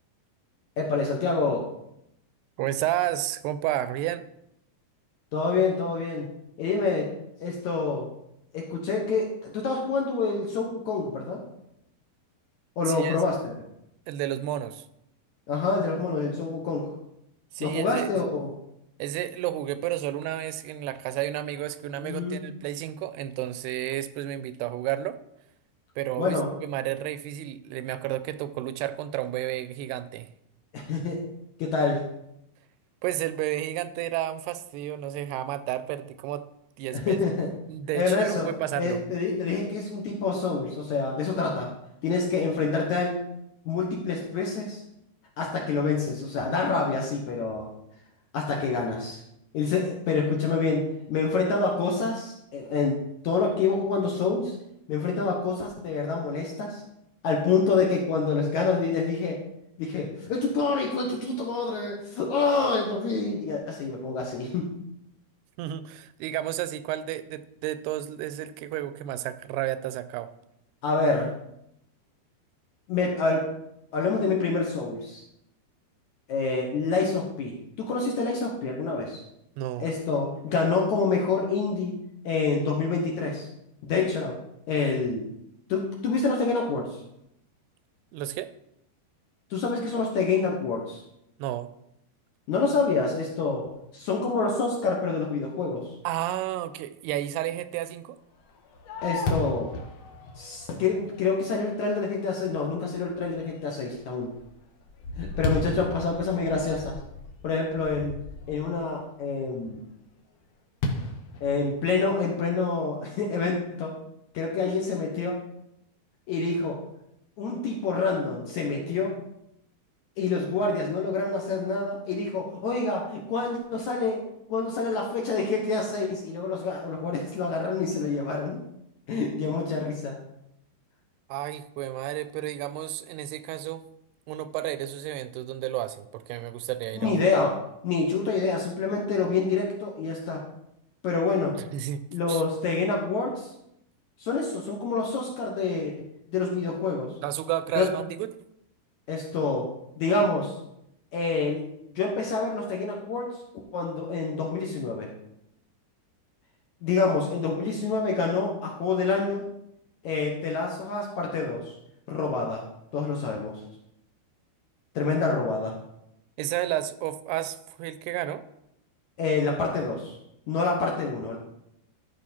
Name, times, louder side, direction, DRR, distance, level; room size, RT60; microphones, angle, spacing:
voice 1, 0.8-1.7 5.3-6.3 6.6-7.1 7.4-8.1 8.5-11.4 12.8-13.5 15.5-16.9 17.6-18.5 22.0-22.4 26.2-26.5 30.7-31.2 31.6-32.1 36.9-37.5 37.9-41.7 42.0-43.2 43.7-44.8 45.4-47.7 48.3-49.2 49.5-54.6 54.9-56.8 57.2-59.4 59.8-64.7 70.8-71.3 72.9-73.5 73.9-75.2 76.3-79.2 79.8-82.0 82.2-83.5 83.9-84.4 84.7-85.3 85.7-87.0 89.5-91.0 92.5-96.0 99.0-99.7 100.4-104.3 105.2-107.0 107.4-108.2 108.5-109.8 111.4-114.0 114.3-115.4 116.3-116.8 117.4-119.2 120.2-124.2 124.5-128.6 129.1-130.2 137.0-137.6 137.8-140.4 141.0-141.6 142.1-143.5 144.2-145.9 146.3-147.1 147.8-147.9 149.1-149.7 150.0-150.6 151.1-153.4 153.7-155.1 156.8-159.5 160.0-161.7 162.1-162.6 162.9-163.6 165.0-165.7 169.2-170.2 170.5-171.4, left 4 dB, 70° left, 0 dB, 1.9 m, -27 dB
voice 2, 2.6-4.2 12.9-13.2 14.1-14.8 17.5-18.1 19.0-25.2 26.0-30.3 33.0-36.5 36.8-37.2 37.7-39.1 65.6-70.3 79.6-79.9 88.1-88.5 91.4-91.7 96.0-98.2 131.3-133.8 134.3-137.2 141.6-142.4 147.2-148.3 166.4-168.4, right 13 dB, 85° right, 14 dB, 2.6 m, -31 dB
Fireworks, 98.4-101.9 102.4-102.5 103.1-103.5 103.9-108.7 110.8-112.2, left 2 dB, 90° left, 1.4 m, -34 dB
13.0 x 6.0 x 4.3 m, 0.80 s
omnidirectional pair, 4.6 m